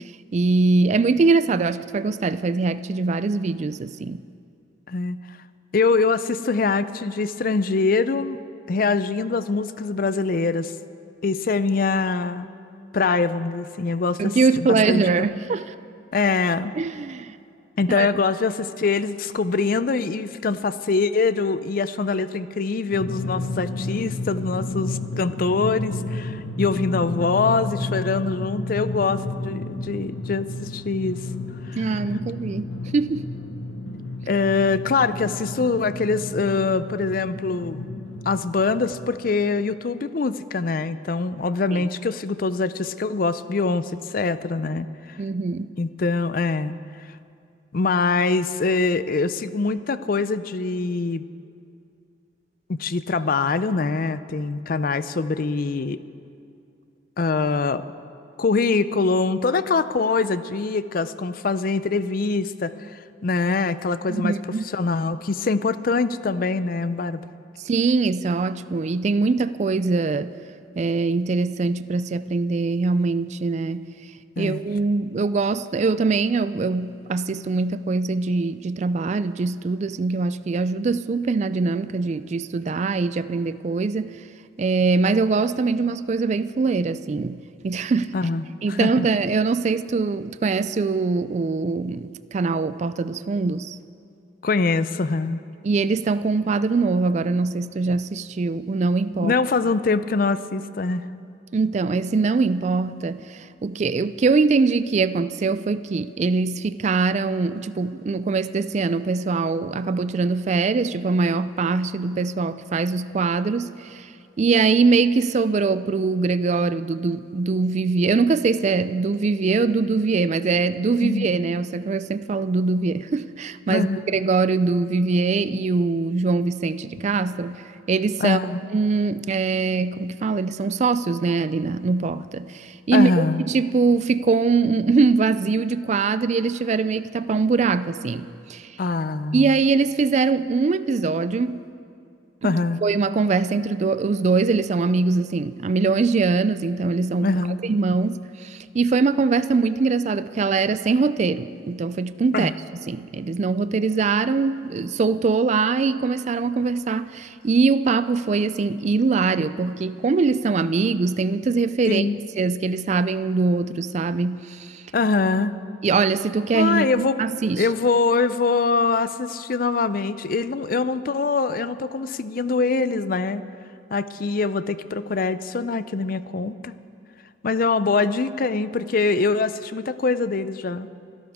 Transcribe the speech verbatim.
E é muito engraçado, eu acho que tu vai gostar. Ele faz react de vários vídeos, assim. É. Eu, eu assisto react de estrangeiro reagindo às músicas brasileiras. Esse é a minha praia, vamos dizer assim. Eu gosto de O assistir Guilty bastante. Pleasure. É, então eu gosto de assistir eles descobrindo e, e ficando faceiro e achando a letra incrível dos nossos artistas, dos nossos cantores, e ouvindo a voz e chorando junto. Eu gosto de, de, de assistir isso. Ah, nunca vi. É, claro que assisto aqueles, ah, por exemplo, as bandas, porque YouTube música, né? Então, obviamente que eu sigo todos os artistas que eu gosto, Beyoncé, etc, né? Uhum. Então, é. Mas é, eu sigo muita coisa de, de trabalho, né? Tem canais sobre ah, currículo, toda aquela coisa, dicas, como fazer entrevista, né? Aquela coisa mais profissional, que isso é importante também, né, Bárbara? Sim, isso é ótimo. E tem muita coisa é, interessante para se aprender realmente, né? Eu, É. eu gosto, eu também eu, eu assisto muita coisa de, de trabalho, de estudo, assim, que eu acho que ajuda super na dinâmica de, de estudar e de aprender coisa. É, mas eu gosto também de umas coisas bem fuleiras, assim. Então, Aham. então, tá, eu não sei se tu, tu conhece o, o canal Porta dos Fundos. Conheço. Aham. E eles estão com um quadro novo agora, eu não sei se tu já assistiu, o Não Importa. Não faz um tempo que eu não assisto, é. Então, esse Não Importa, o que, o que eu entendi que aconteceu foi que eles ficaram, tipo, no começo desse ano o pessoal acabou tirando férias, tipo, a maior parte do pessoal que faz os quadros, e aí meio que sobrou pro Gregório do, do, do Vivier, eu nunca sei se é do Vivier ou do Duvier, mas é do Vivier, né? Eu sempre, eu sempre falo do Duvier. Mas o Aham. Gregório do Vivier e o João Vicente de Castro, eles são, Aham. hum, é, como que fala? Eles são sócios, né, ali na- no Porta. E meio que, Aham. tipo, ficou um, um vazio de quadro e eles tiveram meio que tapar um buraco, assim. E Ah. aí eles fizeram um episódio que Aham. foi uma conversa entre do- os dois, eles são amigos, assim, há milhões de anos, então eles são quase Aham. irmãos. E foi uma conversa muito engraçada, porque ela era sem roteiro. Então foi tipo um teste, Aham. assim. Eles não roteirizaram, soltou lá e começaram a conversar. E o papo foi, assim, hilário, porque como eles são amigos, tem muitas Sim. referências que eles sabem um do outro, sabe? Aham. E olha, se tu quer Ah, rir, eu vou, eu assiste. vou, eu vou assistir novamente. Ele não, eu não tô, eu não tô como seguindo eles, né? Aqui eu vou ter que procurar adicionar aqui na minha conta. Mas é uma boa dica, hein? Porque eu assisti muita coisa deles já.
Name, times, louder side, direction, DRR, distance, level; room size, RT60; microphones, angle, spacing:
voice 1, 0.3-4.2 14.2-15.6 16.8-17.4 18.0-18.1 31.7-32.7 32.9-33.2 45.2-45.7 64.1-64.7 67.6-70.3 70.8-73.9 74.4-84.1 84.6-87.4 87.6-88.1 88.6-93.8 95.6-99.3 101.5-114.1 114.4-127.6 127.9-128.4 128.7-138.7 139.3-141.6 142.4-142.5 142.8-147.3 147.6-152.5 152.9-162.0 162.4-164.8 165.8-167.6, right 4 dB, 40° right, 14 dB, 0.3 m, -22 dB
voice 2, 4.9-5.2 5.7-8.4 8.7-10.7 11.2-12.5 12.9-15.3 16.1-16.7 17.8-31.2 31.7-32.0 34.3-37.9 38.3-45.2 45.8-46.8 47.7-51.2 52.7-56.0 57.2-57.8 58.4-64.4 64.7-67.2 74.4-74.6 88.1-89.1 94.4-95.4 99.2-101.1 121.0-121.3 123.7-124.0 128.2-128.6 132.9-133.4 138.8-139.4 142.4-142.8 147.2-147.6 152.3-152.5 161.9-162.2 164.9-165.5 166.5-167.2 167.6-173.4 173.9-176.7 177.4-180.9, left 4 dB, 50° left, 14 dB, 0.4 m, -23 dB
Drum, 22.9-39.1, left 2 dB, 90° left, 1.5 m, -32 dB
29.0 x 12.0 x 3.6 m, 2.4 s
head